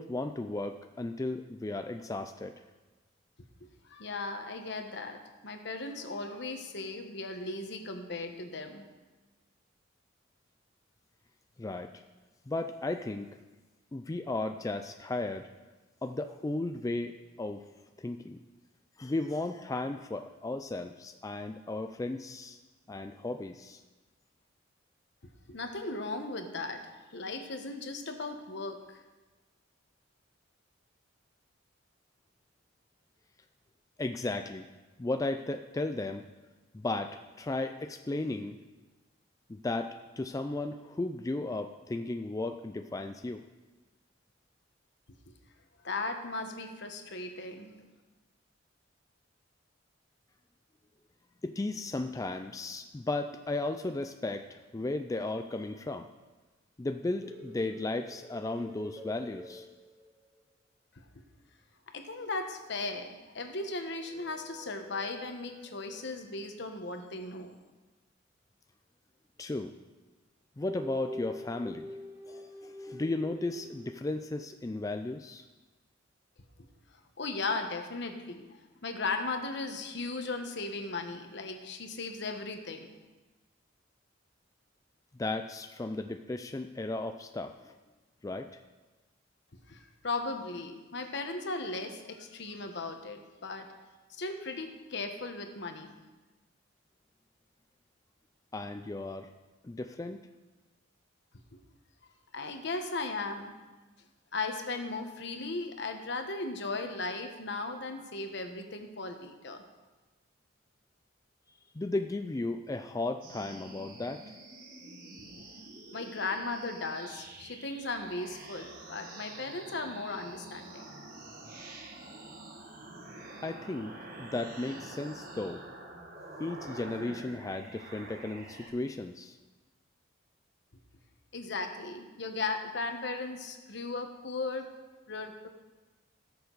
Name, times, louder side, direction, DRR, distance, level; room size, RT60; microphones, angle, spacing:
voice 1, 0.0-2.5 11.6-12.0 12.5-13.4 13.9-15.5 16.0-17.7 18.0-18.4 19.0-22.6 22.9-23.8 34.0-34.7 35.0-36.3 36.7-38.6 39.5-43.4 51.4-56.1 56.8-59.7 69.4-69.7 70.6-71.9 72.3-75.5 85.2-87.7 88.2-88.6 98.5-99.3 99.6-100.2 111.5-114.2 123.4-125.6 126.4-129.4, left 2 dB, 20° left, 7 dB, 0.4 m, -35 dB
voice 2, 3.8-8.8 25.5-29.0 45.8-47.7 61.9-67.5 77.2-78.5 78.8-82.9 89.7-93.7 94.1-95.9 101.5-101.6 102.3-103.5 104.3-109.6 115.9-120.9 131.3-134.7 135.1-135.5, left 3 dB, 65° left, 5 dB, 1.2 m, -37 dB
sound 1, 57.2-60.4 63.9-66.5 70.6-74.4, left 1 dB, 15° right, 0.7 m, -46 dB
sound 2, 113.2-128.7, right 2 dB, 50° right, 1.8 m, -47 dB
17.5 x 6.9 x 4.0 m, 1.2 s
head